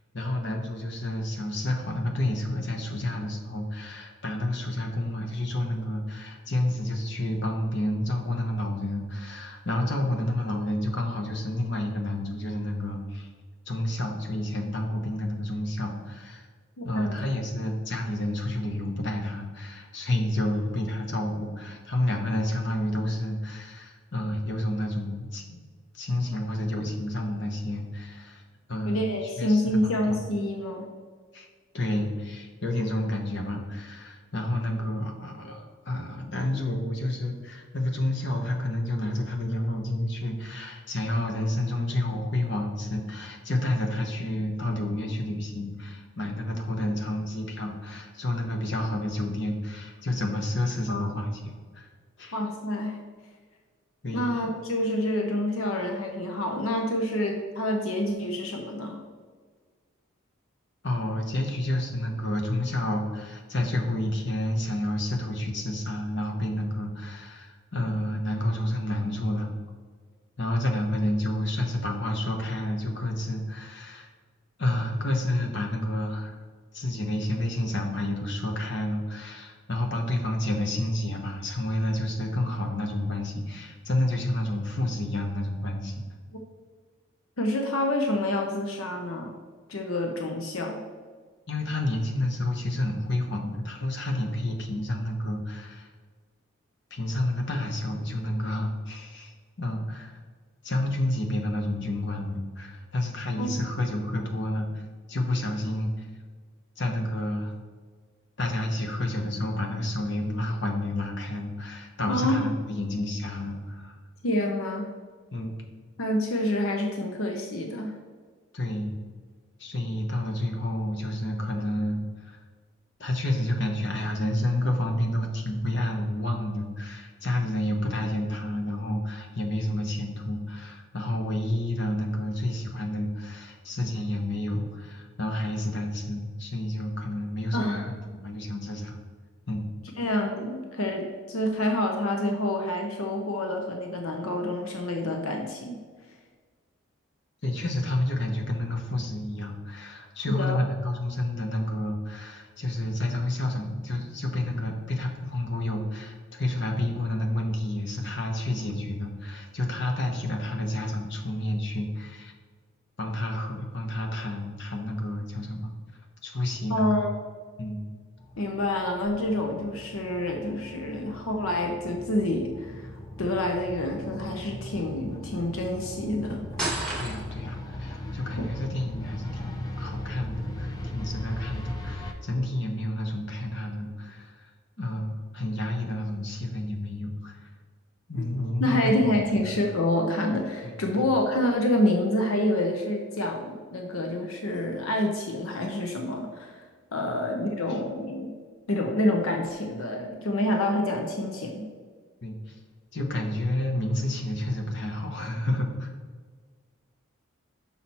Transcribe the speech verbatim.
然后男主就是想思考那个对策，在暑假的时候打那个暑假工嘛，就去做那个兼职，就是去帮别人照顾那个老人。然后照顾的那个老人就刚好就是另外一个男主，就是那个中校，就以前当过兵的那个中校。呃，他也是家里人出去旅游不带他，所以就被他照顾。他们两个人相当于都是，呃，有种那种亲亲情或者友情上的那些，呃，有点惺缺失的惺相搞动。惜吗？对，有点这种感觉吧。然后那个呃男主就是那个中校，他可能就拿着他的养老金去，想要人生中最后辉煌一次，就带着他去到纽约去旅行，买那个头等舱机票，住那个比较好的酒店，就怎么奢侈怎么花钱。哇塞，对，那就是这个中校人还挺好，那就是他的结局是什么呢？哦，结局就是那个中校在最后一天想要试图去自杀，然后被那个呃男高中生拦住了。然后这两个人就算是把话说开了，就各自，呃，各自把那个自己的一些内心想法也都说开了，然后帮对方解了心结吧，成为了就是更好的那种关系，真的就像那种父子一样的那种关系。可是他为什么要自杀呢？这个中校。因为他年轻的时候其实很辉煌的，他都差点可以评上那个评上那个大校，就那个嗯将军级别的那种军官了。但是他一次喝酒喝多了，就不小心在那个大家一起喝酒的时候，把那个手链拉环给拉开了，导致他的那啊，个眼睛瞎了。天呐，嗯，那确实还是挺可惜的。对，所以到了最后，就是可能他确实就感觉，哎呀，人生各方面都挺灰暗无望的，家里人也不待见他，然后也没什么前途，然后唯一的那个最喜欢的事情也没有，然后还一直单身，所以就可能没有什么前途吧，就想自杀。嗯，这样子，可这还好，他最后还收获了和那个男高中生的一段感情。对，确实他们就感觉跟那个父子一样，最后那个是的，男高中生的那个，就是在这个校长就就被那个被他狐朋狗友推出来背锅的那个问题，也是他去解决的，就他代替了他的家长出面去帮他和帮他谈谈那个叫什么出席那个，嗯，嗯，明白了。那这种就是就是后来就自己得来的缘分，还是挺挺珍惜的。对呀对呀，就感觉这电影还是挺好看的，挺值得看的，整体也没有那种太大的，呃，很压抑的那种气氛也没有。嗯，你应那还挺该会，还挺适合我看的，只不过我看到这个名字还以为是讲那个就是爱情还是什么，呃，那种那种那种感情的，就没想到是讲亲情。对，就感觉名字起的确实不太好。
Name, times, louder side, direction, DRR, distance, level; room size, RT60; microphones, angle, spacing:
voice 1, 0.1-13.3 13.7-16.5 16.8-25.6 25.9-28.4 28.7-30.2 31.3-31.5 31.7-51.9 52.2-52.3 54.0-54.2 60.8-69.5 70.4-74.1 74.6-76.4 76.7-85.9 91.5-95.9 96.9-100.2 100.6-104.8 105.1-106.1 106.8-107.5 108.4-114.0 115.3-115.5 118.5-119.0 119.6-122.4 123.0-139.0 139.5-139.6 147.4-162.3 163.0-165.7 166.2-167.0 167.6-167.8 177.0-184.5 184.8-187.5 188.1-189.4 190.6-191.1 197.1-197.2 197.7-197.8 202.2-202.6 202.9-205.9, left 1 dB, 55° left, 2 dB, 1.0 m, -30 dB
voice 2, 16.8-17.3 28.8-30.9 50.9-51.1 52.3-53.0 54.1-59.0 87.4-89.4 89.7-90.8 103.4-103.6 112.1-112.5 114.2-114.9 116.0-117.9 137.5-137.9 140.0-145.8 150.3-150.6 166.7-167.1 168.4-176.5 188.2-188.3 188.6-196.6 196.9-198.4 198.7-201.7, left 1 dB, 85° left, 3 dB, 0.7 m, -27 dB
sound 1, 168.2-182.1, left 1 dB, 20° left, 0.5 m, -38 dB
sound 2, 176.6-177.5, right 2 dB, 5° left, 1.5 m, -30 dB
6.0 x 5.6 x 4.2 m, 1.5 s
head